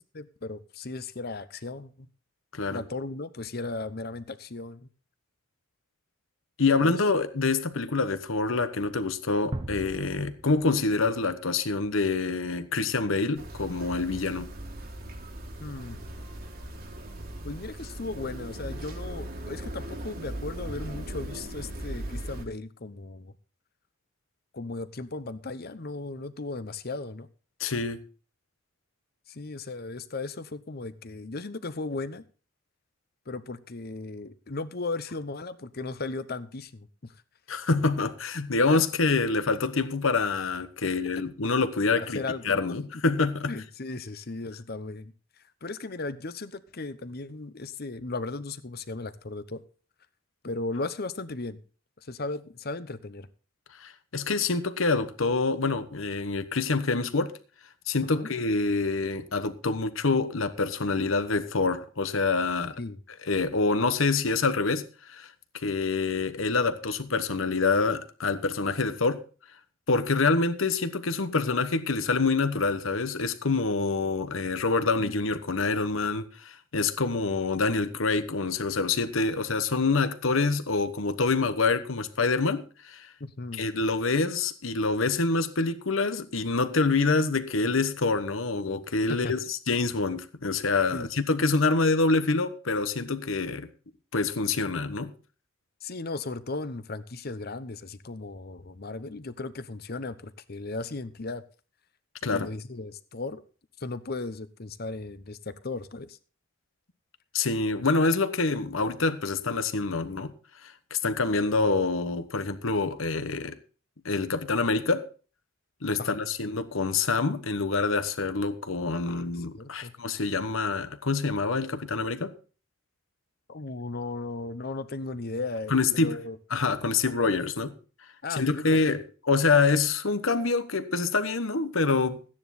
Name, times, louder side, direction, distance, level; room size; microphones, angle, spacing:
voice 1, 0.1-2.1 2.7-4.9 6.8-7.0 15.6-16.0 17.4-23.3 24.5-27.3 29.3-32.2 33.3-37.2 38.8-38.9 40.8-40.9 42.0-42.7 43.5-45.1 45.6-49.6 50.4-51.6 52.0-53.3 58.2-58.3 62.8-63.0 75.0-75.1 83.2-83.7 89.1-89.4 90.9-91.1 95.8-101.4 102.3-103.4 103.8-106.2 116.0-116.2 119.1-119.9 123.5-126.4 127.1-127.4 128.2-129.0, left 3 dB, 50° left, 0.9 m, -36 dB
voice 2, 2.5-2.8 6.6-14.5 27.6-28.0 37.5-43.5 53.8-57.3 57.9-62.7 63.3-69.2 69.9-83.1 83.6-93.7 94.1-95.1 102.2-102.5 107.3-110.3 110.6-113.6 114.0-115.1 115.8-122.3 125.7-126.2 126.5-127.7 128.3-132.2, left 3 dB, 80° left, 1.1 m, -26 dB
sound 1, 9.5-11.9, right 1 dB, 25° right, 0.8 m, -39 dB
sound 2, 13.3-22.4, right 1 dB, 50° right, 2.0 m, -38 dB
14.5 x 10.0 x 4.2 m
head